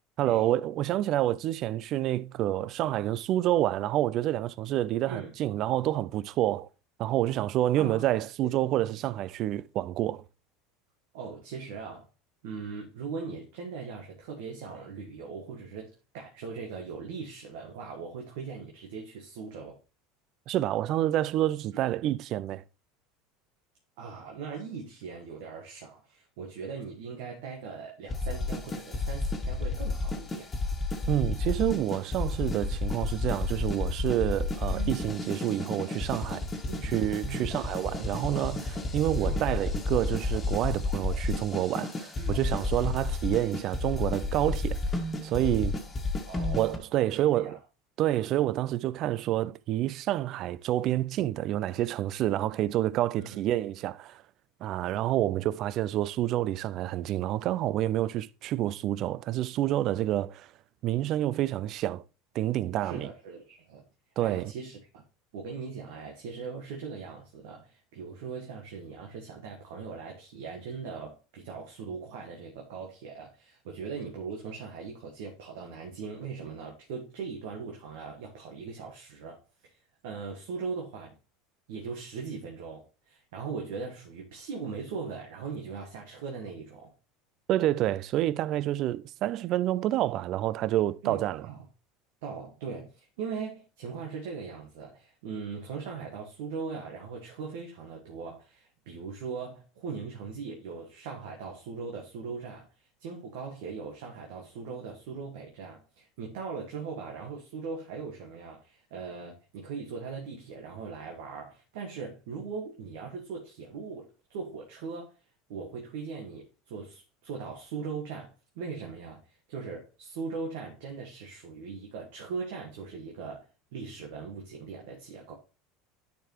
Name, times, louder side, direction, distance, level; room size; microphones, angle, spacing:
voice 1, 0.2-6.7 7.0-10.2 20.5-22.6 31.1-36.5 36.8-45.8 46.6-47.6 48.0-54.2 54.6-60.5 60.8-62.0 62.3-63.1 64.2-64.5 87.5-91.5, right 13 dB, 55° right, 0.4 m, -28 dB
voice 2, 11.1-12.0 12.4-19.8 24.0-30.5 34.7-34.9 36.7-36.9 37.3-37.5 39.2-39.4 42.1-42.5 42.7-42.9 46.3-46.7 47.3-47.5 53.2-53.4 62.8-63.8 64.2-65.0 65.3-79.4 79.7-79.8 80.0-81.1 81.7-86.9 91.0-91.6 92.2-102.7 103.0-115.1 115.5-123.5 123.7-125.4, right 5 dB, 75° right, 1.4 m, -40 dB
sound 1, 28.1-46.8, left 3 dB, 25° left, 1.5 m, -31 dB
10.0 x 4.7 x 3.0 m
hypercardioid pair, 95°, 0 cm